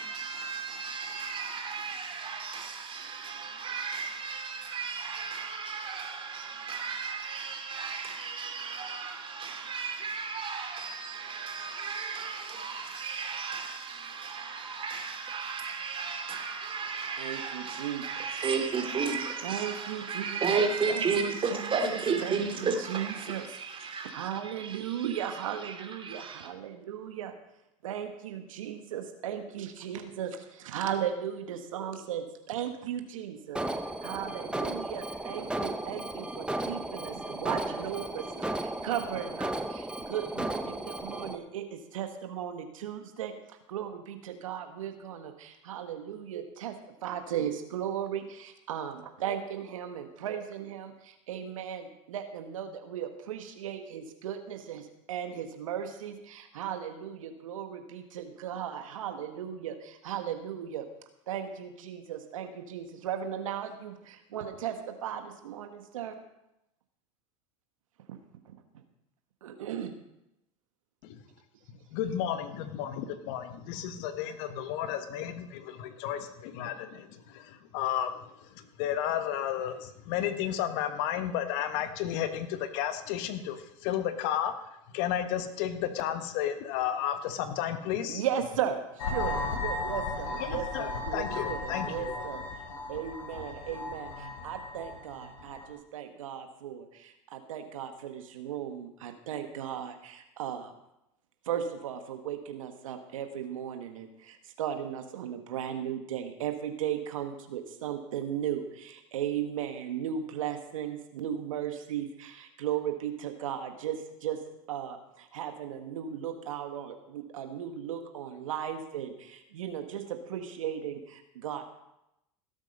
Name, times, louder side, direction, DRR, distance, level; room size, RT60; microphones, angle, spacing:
voice 1, 0.0-25.2 25.6-25.7 26.0-26.5, right 5 dB, 30° right, 3 dB, 3.1 m, -34 dB
voice 2, 17.2-18.4 19.4-27.3 27.8-33.6 34.0-60.8 61.3-66.2 68.1-68.2 69.4-69.9 88.1-92.4 92.9-100.7 101.4-114.4 114.7-121.6, right 9 dB, 80° right, 6 dB, 1.6 m, -36 dB
Alarm, 33.6-41.4, right 1 dB, 5° right, 1.0 m, -35 dB
voice 3, 71.7-84.6 84.9-88.2 90.4-92.2, left 10 dB, 60° left, 9 dB, 1.4 m, -33 dB
sound 1, 89.0-95.7, left 3 dB, 80° left, 3.1 m, -36 dB
17.5 x 8.1 x 5.5 m, 0.86 s
hypercardioid pair, 85°, 17 cm